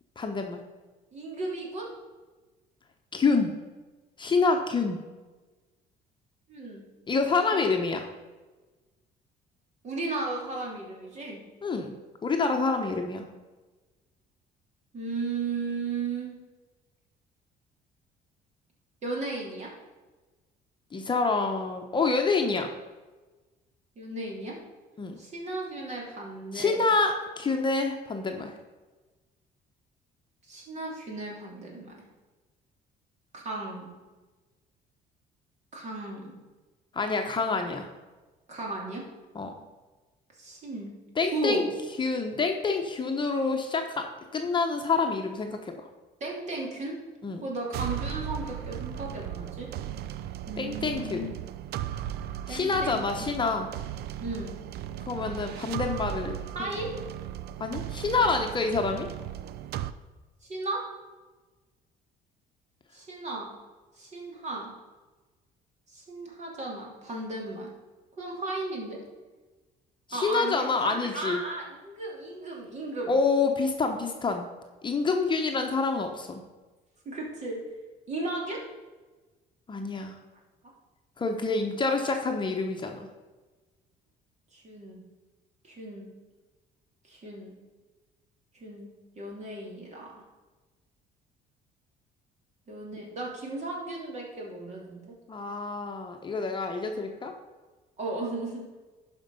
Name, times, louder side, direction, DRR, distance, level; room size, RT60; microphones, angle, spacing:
voice 1, 0.2-0.6 3.1-3.6 4.2-5.0 7.1-8.1 11.6-12.0 12.2-13.3 20.9-22.7 25.0-25.2 26.5-28.5 36.9-37.9 39.3-39.6 41.2-41.7 42.0-44.1 44.3-45.7 47.2-47.5 50.6-51.3 52.5-53.7 55.0-56.7 57.6-59.1 70.1-71.4 73.1-74.5 74.8-76.4 79.7-80.2 81.2-83.1 95.3-97.3, left 4 dB, 30° left, 3 dB, 1.0 m, -27 dB
voice 2, 1.1-1.9 6.5-6.8 7.5-7.6 9.8-11.4 14.9-16.4 19.0-19.7 24.0-24.6 25.2-26.8 30.5-31.9 33.3-33.9 35.7-36.3 38.5-39.1 40.4-41.0 41.3-41.7 46.2-47.0 47.4-49.7 50.5-51.3 52.5-53.3 54.2-54.5 56.5-57.0 60.4-60.9 62.9-63.5 64.0-64.7 65.9-67.7 68.2-69.0 70.1-73.2 77.0-77.6 78.1-78.6 84.5-85.0 85.6-86.1 87.1-87.5 88.6-88.9 89.1-90.2 92.7-95.1 96.3-96.5 98.0-98.6, right 2 dB, 45° right, -1 dB, 2.9 m, -35 dB
Trailer-esque track, 47.7-59.9, right 11 dB, 70° right, 0.5 m, -36 dB
12.0 x 5.3 x 5.3 m, 1.2 s
cardioid pair, 110°, 17 cm